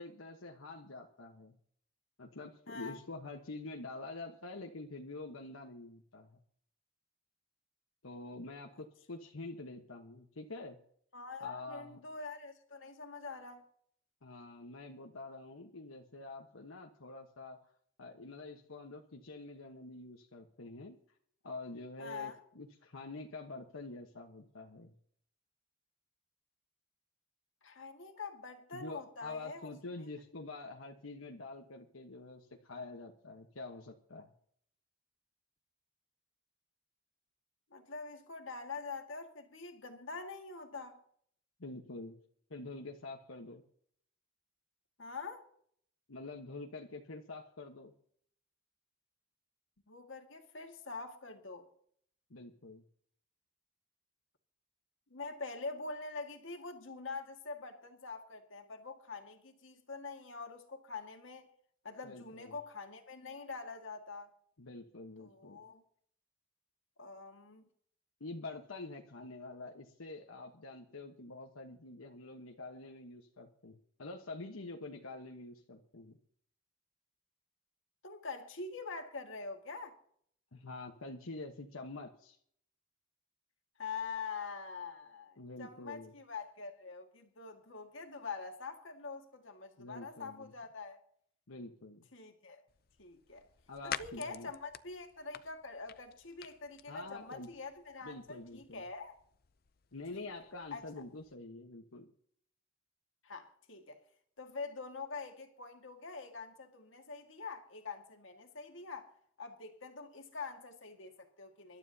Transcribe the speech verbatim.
एक तरह से हाथ जाता है। मतलब हाँ। उसको हर चीज में डाला जाता है लेकिन फिर भी वो गंदा नहीं होता है। तो मैं आपको अच्छा। कुछ हिंट देता हूँ, ठीक है। हाँ यार, आ, हिंट दो यार, ऐसे तो नहीं समझ आ रहा। हाँ, मैं बता रहा हूँ कि जैसे आप ना थोड़ा सा आ, मतलब इसको हम लोग किचन में जनरली यूज करते हैं। और जो है हाँ। कुछ खाने का बर्तन जैसा होता है। खाने का बर्तन जो होता अब आप है सोचो उसमें। जिसको बा- हर चीज में डाल करके जो है उससे खाया जाता है, क्या हो सकता है। मतलब इसको डाला जाता है और फिर भी ये गंदा नहीं होता। बिल्कुल। फिर धुल के साफ कर दो। हाँ। मतलब धुल करके फिर साफ कर दो। वो करके फिर साफ कर दो। बिल्कुल। मैं पहले बोलने लगी थी वो जूना जिससे बर्तन साफ करते हैं, पर वो खाने की चीज तो नहीं है और उसको खाने में, मतलब जूने बिल्कुल। को खाने में नहीं डाला जाता। बिल्कुल। तो बिल्कुल। अम, ये बर्तन है खाने वाला। इससे आप जानते हो कि बहुत सारी चीजें हम लोग निकालने में यूज करते हैं, मतलब सभी चीजों को निकालने में यूज करते हैं। तुम करछी की बात कर रहे हो क्या? हाँ, कलछी जैसी चम्मच। हाँ, चम्मच बिल्कुल। की बात कर रहे हो कि धो धो के दोबारा साफ कर लो उसको, चम्मच दोबारा बिल्कुल। साफ हो बिल्कुल। जाता है। बिल्कुल। ठीक है। ठीक है। अब तो आप ठीक है, कीजिए। चम्मच भी एक तरीके का कर, करछी भी एक तरीके का हाँ हाँ, चम्मच ही कल। है, तो मेरा बिल्कुल आंसर ठीक बिल्कुल। है। नहीं नहीं, ठीक है। आपका आंसर अच्छा। बिल्कुल सही है, बिल्कुल। हाँ ठीक है। तो फिर दोनों का एक एक पॉइंट हो गया, एक आंसर तुमने सही दिया, एक आंसर मैंने सही दिया। अब देखते हैं तुम इसका आंसर सही दे सकते हो कि नहीं।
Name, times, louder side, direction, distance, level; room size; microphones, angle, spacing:
voice 1, 0.0-1.5 2.2-6.4 8.0-10.8 11.4-12.0 14.2-17.7 18.0-21.0 21.4-24.9 28.7-34.3 41.6-42.2 42.5-43.6 46.1-47.9 52.3-52.8 62.0-62.6 64.6-65.6 68.2-76.2 80.5-82.4 85.4-86.1 89.8-90.5 91.5-92.1 93.7-94.5 96.9-97.5 98.0-98.8 99.9-102.1, left 2 dB, 90° left, 1.2 m, -47 dB
voice 2, 2.7-3.0 11.1-13.6 22.0-22.3 27.6-29.7 37.7-41.0 45.0-45.5 49.9-51.7 55.1-61.5 61.8-64.3 65.2-65.8 67.0-67.6 78.0-80.0 83.8-91.0 92.1-92.6 93.0-93.5 93.8-99.2 100.1-100.3 100.7-100.8 103.2-104.0 104.4-109.1 109.4-111.8, left 4 dB, 70° left, 1.9 m, -45 dB
sound 1, 92.7-101.3, left 9 dB, 45° left, 0.5 m, -50 dB
25.0 x 12.0 x 2.8 m
head